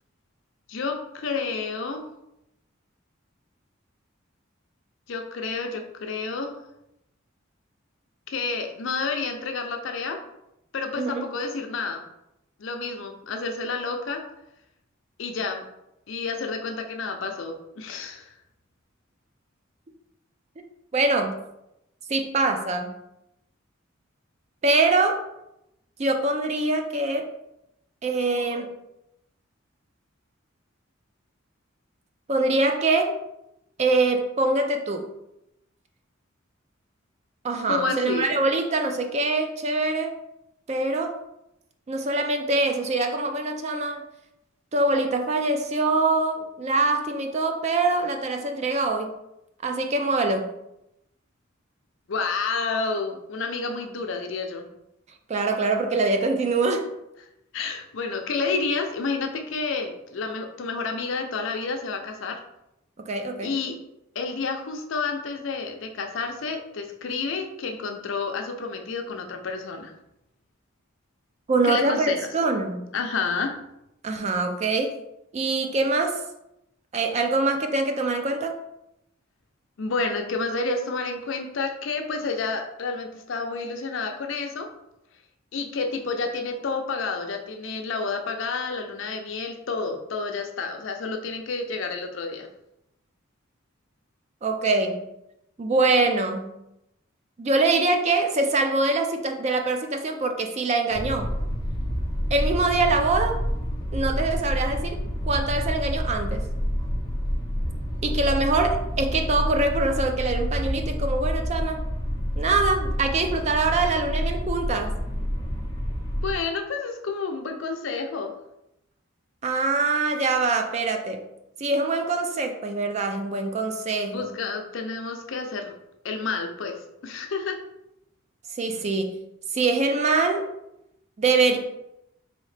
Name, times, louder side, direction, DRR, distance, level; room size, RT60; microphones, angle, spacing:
voice 1, 0.7-2.0 5.1-6.6 8.3-10.2 10.7-12.0 12.6-14.2 15.2-15.6 16.1-18.3 37.7-38.3 52.1-54.7 57.5-62.4 63.4-63.7 64.2-69.9 71.6-72.3 72.9-73.5 79.8-84.7 85.5-92.5 116.2-118.3 124.1-125.7 126.0-126.8 127.0-127.6, left 4 dB, 65° left, 4 dB, 0.5 m, -30 dB
voice 2, 20.9-21.3 22.1-22.9 24.6-25.2 26.0-27.3 28.0-28.7 32.3-33.2 33.8-35.1 37.4-40.1 40.7-41.2 41.9-44.0 44.7-49.1 49.6-50.5 55.3-56.9 63.0-63.6 71.5-72.9 74.0-74.9 75.3-76.2 76.9-78.6 94.4-95.0 95.6-96.6 97.4-101.3 102.3-103.4 103.9-105.0 105.2-106.5 108.0-111.8 112.4-114.9 119.4-121.2 121.6-124.3 128.5-129.2 129.5-130.5 131.2-131.6, right 3 dB, 35° right, 5 dB, 0.4 m, -24 dB
sound 1, 100.9-116.3, equal, 20° left, 0.7 m, -28 dB
4.1 x 2.7 x 3.2 m, 0.85 s
head